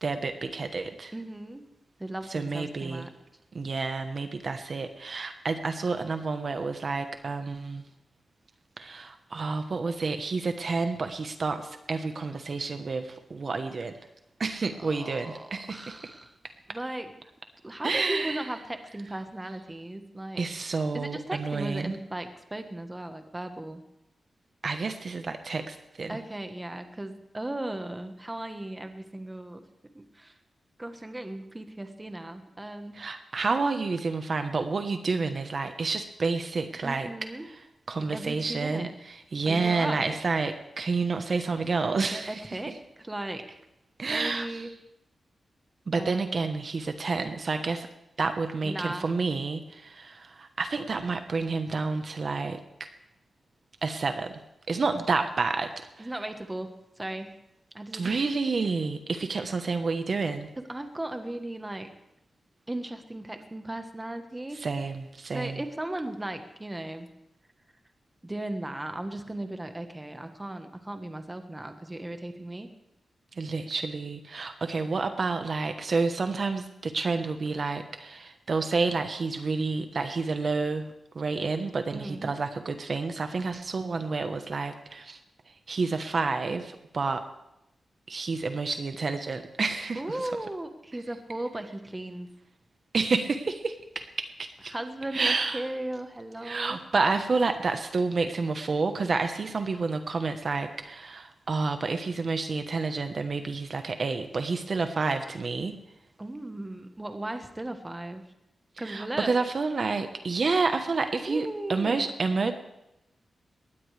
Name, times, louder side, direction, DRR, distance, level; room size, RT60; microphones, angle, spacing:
voice 1, 0.0-1.1 2.3-3.1 3.5-7.8 8.8-14.0 14.4-16.0 17.8-18.5 20.4-22.0 24.6-26.2 32.9-37.1 37.4-37.6 37.9-42.8 44.0-44.6 45.9-47.9 48.2-52.9 53.8-54.4 54.7-56.1 57.9-60.5 64.5-65.6 73.4-80.9 81.1-85.2 85.7-87.3 88.1-90.3 92.9-94.7 95.1-95.7 96.4-105.7 108.8-112.5, right 4 dB, 45° right, 7 dB, 1.1 m, -29 dB
voice 2, 1.1-1.6 2.0-3.1 14.9-16.3 16.7-17.1 17.6-20.4 20.9-23.8 26.1-29.6 29.9-30.3 30.8-33.0 36.8-37.5 38.0-38.9 39.4-40.2 42.1-42.7 43.0-43.4 44.1-44.7 46.0-46.4 48.6-49.0 56.0-56.7 57.0-57.3 57.7-58.2 60.6-61.9 62.7-64.6 65.3-67.1 68.2-72.7 81.9-82.4 89.9-92.3 94.7-96.8 106.2-108.2 108.8-109.4 111.3-112.1, right 1 dB, 15° right, 6 dB, 1.2 m, -36 dB
21.0 x 18.5 x 3.4 m, 0.85 s
wide cardioid pair, 145°, 0 cm